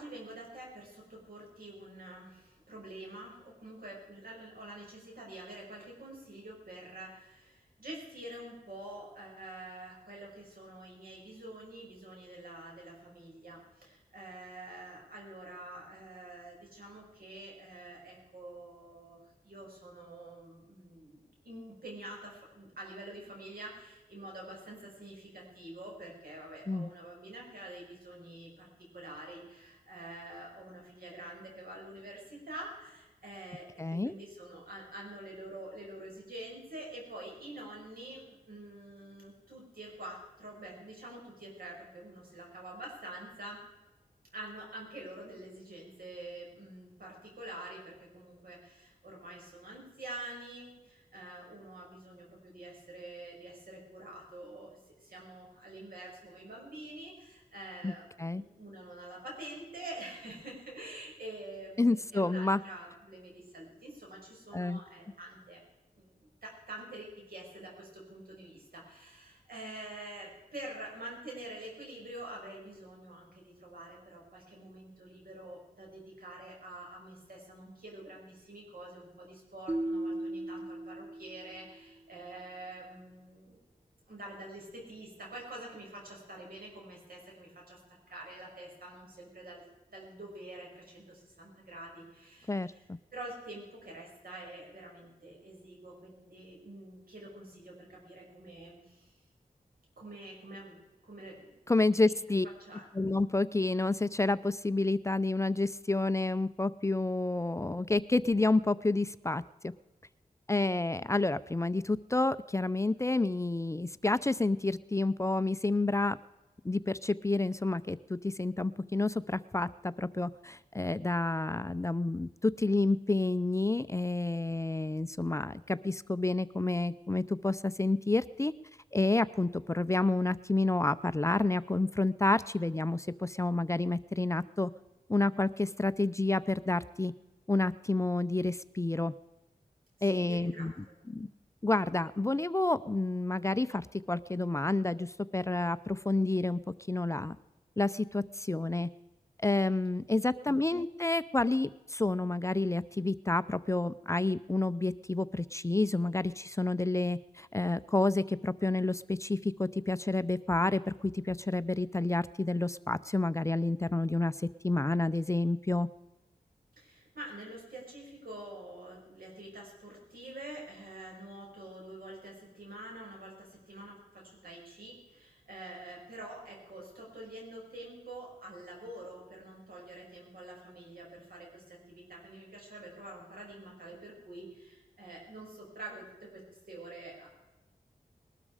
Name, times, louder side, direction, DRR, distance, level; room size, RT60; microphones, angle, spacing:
voice 1, 0.0-28.7 28.9-43.6 44.3-65.6 66.0-83.6 84.1-87.8 88.1-89.6 89.9-92.9 93.1-99.2 100.0-101.6 102.1-102.2 102.6-102.8 140.0-141.0 150.1-150.5 166.7-187.3, right 1 dB, 85° right, -2 dB, 6.2 m, -47 dB
voice 2, 33.8-34.1 57.8-57.9 58.2-58.4 61.8-62.6 64.5-64.8 92.5-93.0 101.7-102.5 103.0-109.7 110.5-116.2 116.6-128.5 128.9-134.7 135.1-137.1 137.5-139.1 140.0-140.7 141.1-141.3 141.6-146.6 146.9-147.4 147.8-148.9 149.4-165.9, left 2 dB, 20° left, 15 dB, 0.4 m, -29 dB
sound 1, 79.7-81.8, right 1 dB, 45° right, 1.1 m, -37 dB
20.0 x 12.5 x 4.9 m, 1.1 s
wide cardioid pair, 90°, 15 cm